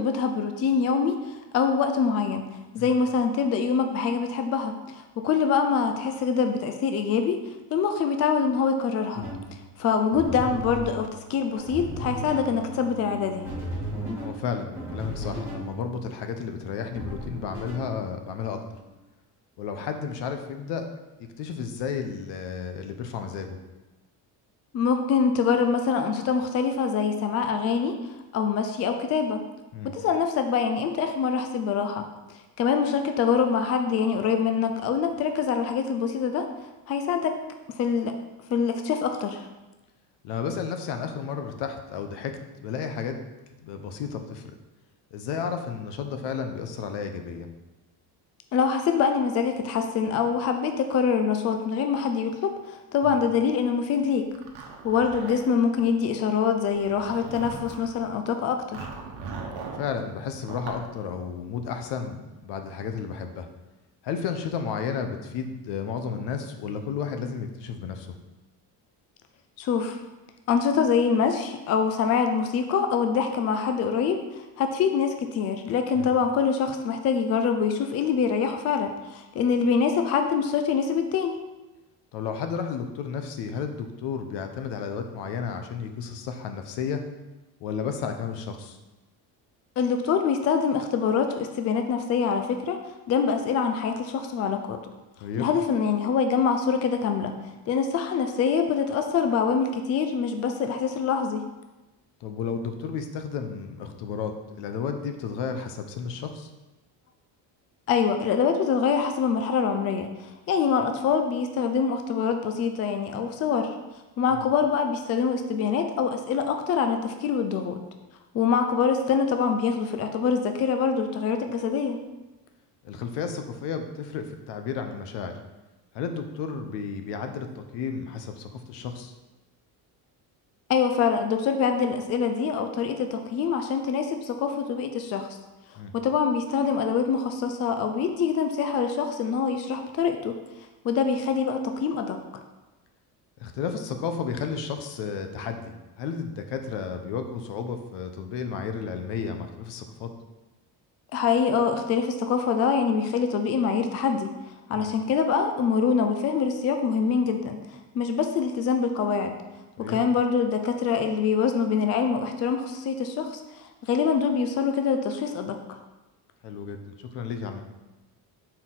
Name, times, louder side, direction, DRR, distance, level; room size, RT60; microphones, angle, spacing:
voice 1, 0.0-2.5 2.7-9.3 9.8-13.5 24.7-28.0 28.3-29.4 29.8-32.1 32.6-36.5 36.9-37.4 37.8-38.1 38.5-39.5 48.5-54.3 54.8-58.9 69.6-70.0 70.5-81.4 89.8-94.8 95.4-97.3 97.7-101.4 107.9-113.8 114.2-117.8 118.3-122.0 130.7-135.4 135.9-140.4 140.8-142.2 151.1-154.3 154.7-157.6 157.9-159.4 159.8-165.8, left 6 dB, 40° left, 6 dB, 0.4 m, -25 dB
Pattern Suboctave, 9.1-18.7, equal, 5° right, 2.0 m, -36 dB
voice 2, 14.2-18.6 19.6-20.9 21.4-23.6 29.7-29.9 40.2-43.2 43.6-44.5 45.1-47.5 53.0-53.2 59.7-63.5 64.0-68.1 76.0-76.1 82.1-87.0 87.6-88.8 95.2-95.5 102.2-106.5 114.3-114.4 122.8-125.4 125.9-129.1 135.8-135.9 143.4-150.1 154.7-154.9 159.8-160.0 166.4-167.6, left 6 dB, 75° left, 7 dB, 0.8 m, -32 dB
Zipper (clothing), 54.4-55.9 56.7-57.9 58.7-59.9 60.4-60.8, right 4 dB, 65° right, 1.0 m, -39 dB
6.0 x 4.5 x 3.7 m, 1.1 s
cardioid pair, 170°, 42 cm